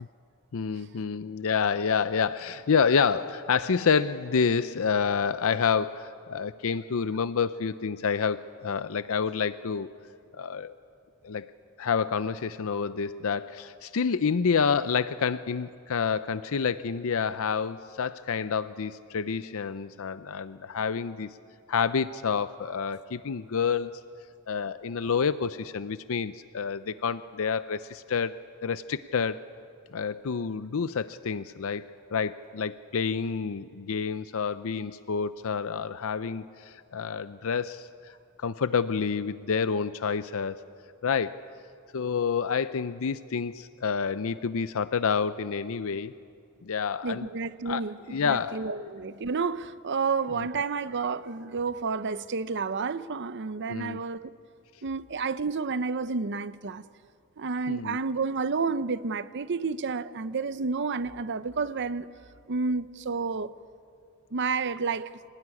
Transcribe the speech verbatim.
Hmm. Yeah, yeah, yeah, yeah, yeah. As you said this, uh, I have uh, came to remember few things. I have uh, like I would like to uh, like have a conversation over this. That still India, like a con- in uh, country like India, have such kind of these traditions and and having these habits of uh, keeping girls uh, in a lower position, which means uh, they can't they are resisted restricted uh, to do such things, like right, like playing games or be in sports, or, or having uh, dress comfortably with their own choices, right? So I think these things uh, need to be sorted out in any way. Yeah. And uh, Exactly, yeah. exactly, you're right. You know, uh, one time I got go for the state level from when I Mm, was, mm, I think so when I was in ninth class, and mm, I'm going alone with my P T teacher, and there is no one other because when, mm, so my like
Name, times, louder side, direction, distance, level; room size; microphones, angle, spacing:
voice 1, 0.5-9.9 10.3-10.8 11.2-11.5 11.8-21.3 21.7-24.0 24.5-28.3 28.6-29.4 29.9-38.1 38.4-40.6 41.0-41.4 41.9-46.1 46.6-47.3 47.7-47.8 48.1-48.6 50.4-50.5 53.7-54.0 57.7-58.0, left 6 dB, 70° left, 0.5 m, -28 dB
voice 2, 47.0-54.2 54.8-56.9 57.4-62.1 62.5-63.5 64.3-65.1, right 4 dB, 55° right, 0.7 m, -30 dB
25.0 x 19.0 x 9.7 m
head